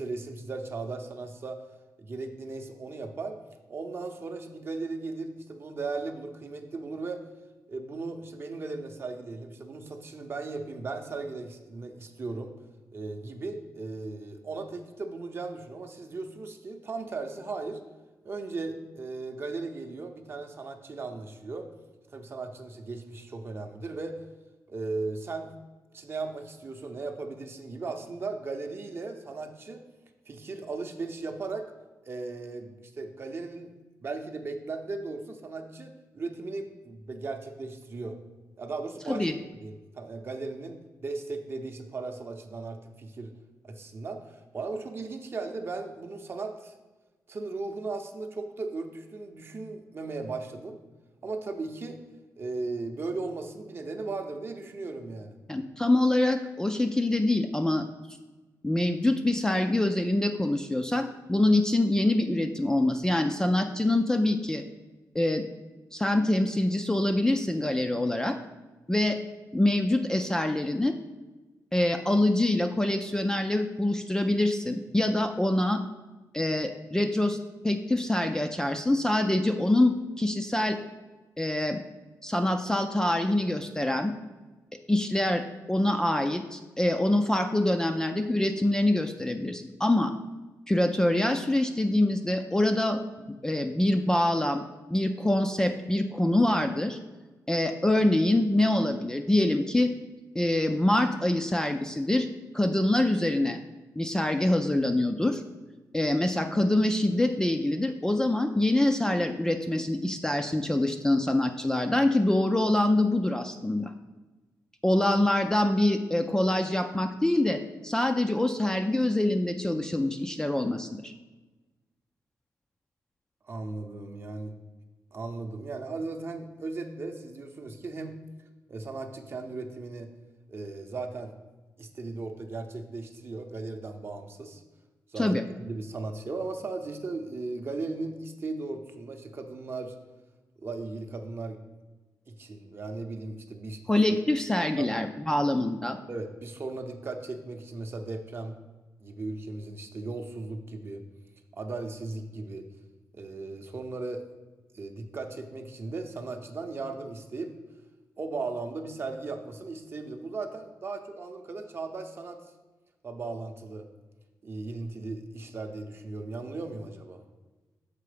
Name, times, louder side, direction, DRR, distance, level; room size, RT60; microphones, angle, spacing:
voice 1, 0.0-1.6 2.0-3.4 3.7-7.2 7.7-12.5 12.9-17.8 18.2-21.7 22.1-24.2 24.7-25.6 25.9-29.8 30.3-31.7 32.0-33.7 34.0-38.2 38.6-39.3 39.6-43.3 43.6-46.7 47.3-50.8 51.2-52.0 52.4-55.4 123.4-124.5 125.1-128.2 128.7-130.1 130.5-131.3 131.8-134.6 135.1-140.0 140.6-141.6 142.3-143.8 144.8-144.9 146.1-148.6 149.0-151.0 151.5-152.7 153.1-154.2 154.7-157.5 158.2-162.5 163.0-163.9 164.4-167.2, right 3 dB, 40° right, 5 dB, 0.7 m, -37 dB
voice 2, 55.5-57.8 58.6-64.6 65.1-65.4 65.9-68.4 68.9-69.2 69.5-70.9 71.7-75.8 76.3-77.4 77.6-80.8 81.4-81.8 82.2-84.1 84.9-90.1 90.7-93.0 93.3-94.6 94.9-97.0 97.5-99.9 100.4-102.3 102.5-103.6 104.0-105.4 105.9-113.9 114.8-121.1 135.2-135.4 143.9-146.0, left 1 dB, 10° left, 5 dB, 0.3 m, -25 dB
6.8 x 4.6 x 5.0 m, 1.2 s
wide cardioid pair, 140°, 6 cm